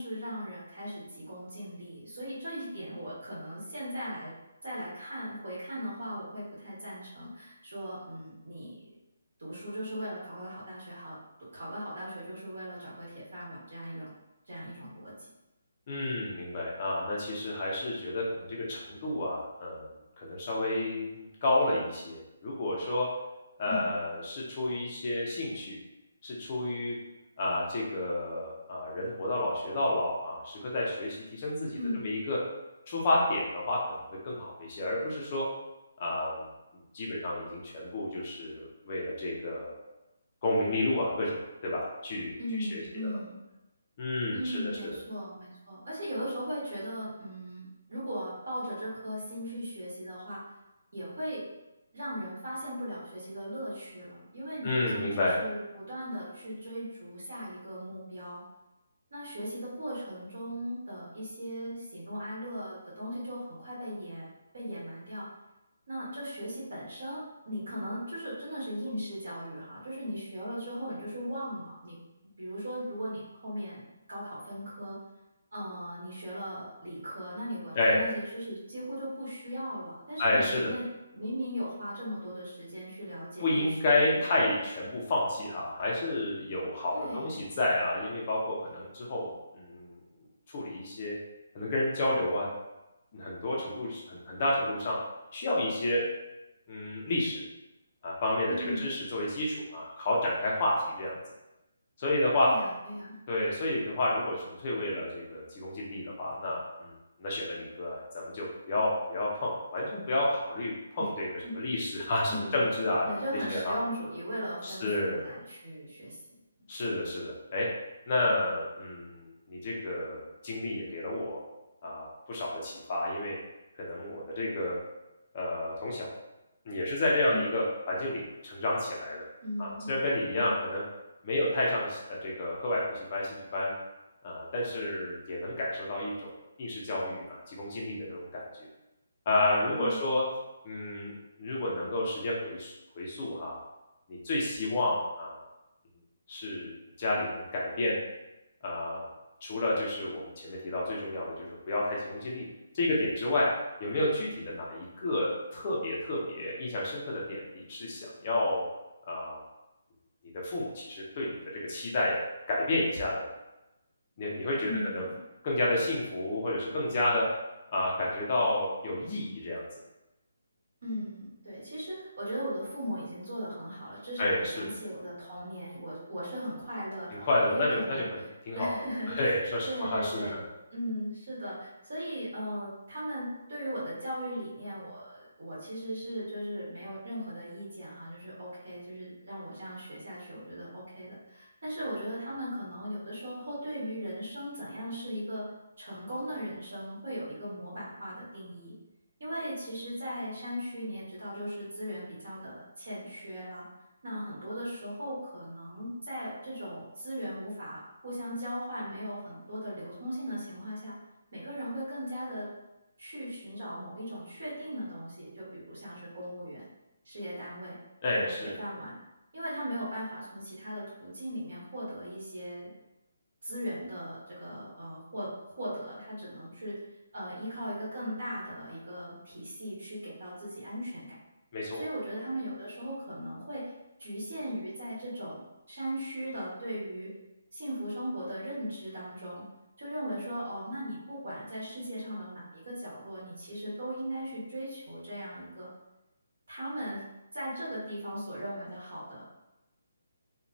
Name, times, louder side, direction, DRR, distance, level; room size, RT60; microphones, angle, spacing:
voice 1, 0.0-4.3 4.6-8.9 9.4-14.1 14.5-15.3 23.7-23.9 31.7-32.0 42.4-43.4 44.3-50.4 50.9-51.4 51.9-55.1 55.4-58.4 59.1-64.2 64.5-65.3 65.9-72.0 72.4-75.0 75.5-80.8 81.1-84.2 86.9-87.4 98.5-98.9 102.4-103.2 110.9-111.1 111.4-111.6 112.3-112.7 113.0-116.2 116.6-116.7 127.3-127.5 129.4-130.5 139.7-140.0 164.6-165.2 170.8-178.1 178.5-180.4 180.7-195.5 195.8-198.7 199.2-203.6 204.0-210.9 211.3-212.5 213.0-216.6 217.0-217.8 218.1-218.9 219.3-222.7 223.4-225.3 225.6-226.8 227.1-231.2 231.7-233.7 234.0-235.4 235.7-237.1 237.5-239.4 239.8-245.7 246.5-247.0 247.3-249.2, equal, 65° right, -8 dB, 1.5 m, -38 dB
voice 2, 15.9-19.9 20.2-23.1 23.6-25.8 26.2-27.0 27.4-32.4 32.9-33.8 34.2-35.4 36.0-36.4 36.9-39.8 40.4-41.4 41.6-42.4 42.7-43.1 44.0-44.6 54.6-55.3 77.8-78.0 80.2-80.7 83.4-90.0 90.5-91.2 91.5-92.5 93.1-95.0 95.3-96.0 96.7-97.4 98.0-101.2 102.0-102.5 103.3-106.9 107.2-111.3 111.5-113.1 113.5-113.8 114.6-115.2 116.7-117.7 118.1-121.4 121.8-123.4 123.8-124.7 125.3-126.1 126.7-129.3 129.6-130.8 131.2-133.7 134.2-136.3 136.6-138.4 139.3-140.2 140.6-141.1 141.4-143.5 144.1-145.4 146.3-146.7 147.0-148.0 148.6-149.1 149.4-152.4 152.7-153.5 153.8-158.6 159.1-159.4 160.4-161.4 161.7-162.2 162.5-163.2 164.2-165.0 165.4-167.2 167.7-169.6 174.2-174.7 177.1-177.8 178.5-178.7 179.1-180.4 218.0-218.5 231.5-231.8, left 1 dB, 25° left, -4 dB, 0.5 m, -30 dB
3.0 x 2.1 x 2.6 m, 0.97 s
hypercardioid pair, 175°, 0 cm